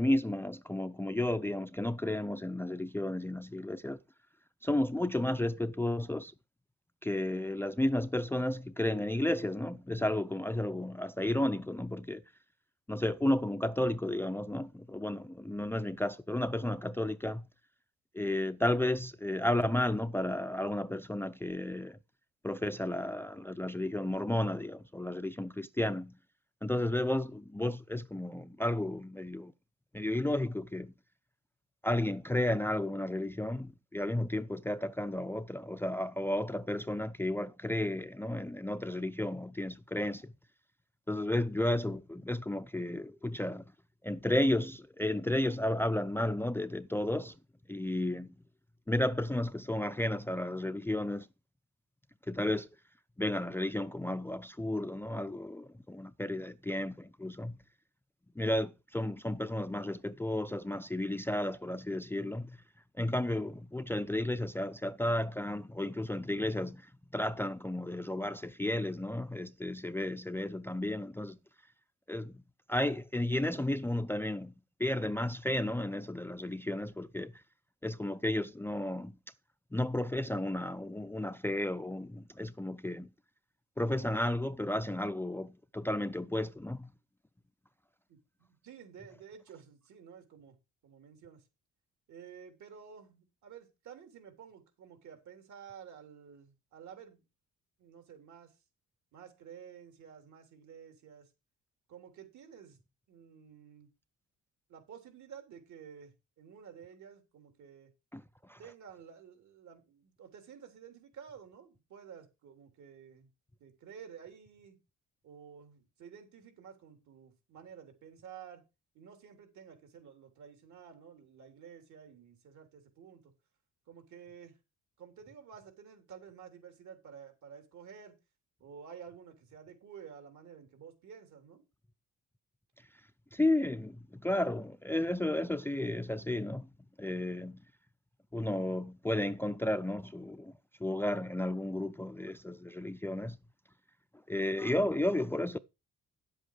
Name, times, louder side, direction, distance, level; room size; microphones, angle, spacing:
voice 1, 0.0-4.0 4.6-6.3 7.0-12.2 12.9-17.5 18.1-22.0 22.4-26.2 26.6-29.5 29.9-30.9 31.8-40.3 41.1-43.6 44.0-47.4 47.7-48.4 48.9-51.3 52.3-52.7 53.2-57.6 58.4-62.6 63.0-71.4 72.1-72.4 72.7-74.5 74.8-77.4 77.8-79.2 79.7-83.1 83.8-86.9 108.1-108.6 133.3-136.7 137.0-137.6 138.3-140.5 140.8-143.4 144.3-145.6, left 1 dB, 10° left, 0.5 m, -33 dB
voice 2, 88.1-90.6 90.8-91.4 92.1-97.2 97.8-98.5 99.1-101.3 101.9-102.8 103.1-103.9 104.7-107.9 108.6-113.3 113.6-114.8 115.2-118.6 118.9-123.3 123.9-124.6 125.0-128.2 128.6-131.6, right 7 dB, 70° right, 3.6 m, -52 dB
9.7 x 7.9 x 4.9 m
cardioid pair, 90°, 30 cm